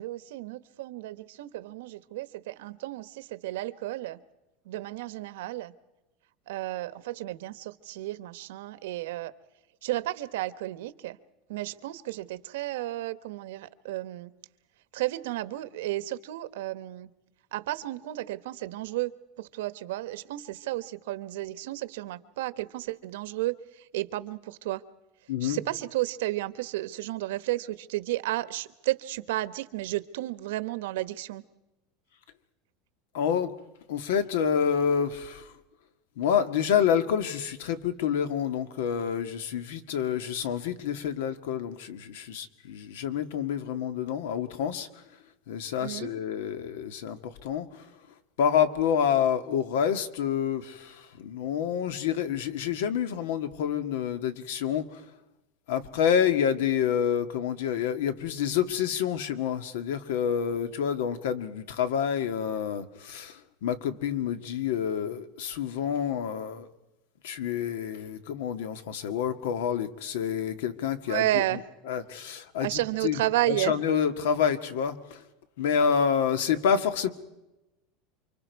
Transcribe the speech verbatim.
Aussi une autre forme d'addiction que vraiment j'ai trouvé, c'était un temps aussi, c'était l'alcool, de manière générale. Euh, en fait, j'aimais bien sortir, machin, et euh, je dirais pas que j'étais alcoolique, mais je pense que j'étais très, euh, comment dire, euh, très vite dans la boue, et surtout euh, à pas se rendre compte à quel point c'est dangereux pour toi, tu vois. Je pense que c'est ça aussi le problème des addictions, c'est que tu remarques pas à quel point c'est dangereux et pas bon pour toi. Je sais pas Mhm. si toi aussi tu as eu un peu ce, ce genre de réflexe où tu t'es dit, ah, je- peut-être je suis pas addict, mais je tombe vraiment dans l'addiction. En, en fait, euh, moi, déjà, l'alcool, je suis très peu tolérant, donc euh, je suis vite, euh, je sens vite l'effet de l'alcool, donc je, je, je suis jamais tombé vraiment dedans, à outrance, et ça, c'est, Mhm. c'est important. Par rapport à- au reste, euh, non, je dirais, j'ai j'ai jamais eu vraiment de problème de- d'addiction. Après, il y a des, euh, comment dire, il y a, il y a plus des obsessions chez moi. C'est-à-dire que, tu vois, dans le cadre du, du travail, euh, ma copine me dit euh, souvent, euh, tu es, comment on dit en français, workaholic. C'est quelqu'un qui est addi- Ouais, a- acharné au addicté, travail. acharné au travail, tu vois. Mais euh, c'est pas forcément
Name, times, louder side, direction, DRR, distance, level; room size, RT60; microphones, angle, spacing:
voice 1, 0.0-4.2 4.7-5.7 6.5-9.3 9.8-11.2 11.5-14.3 14.9-17.1 17.5-19.1 19.4-23.6 23.9-24.8 25.4-31.4 45.8-46.1 71.1-71.6 72.6-73.7, right 16 dB, 85° right, 14 dB, 1.2 m, -32 dB
voice 2, 25.3-25.6 33.1-33.5 33.9-35.5 36.2-44.9 45.5-47.7 48.4-55.0 55.7-66.7 67.2-71.4 71.9-73.2 73.5-75.2 75.6-77.1, left 8 dB, 90° left, 10 dB, 1.9 m, -28 dB
29.0 x 25.0 x 4.7 m, 0.98 s
supercardioid pair, 165°, 0 cm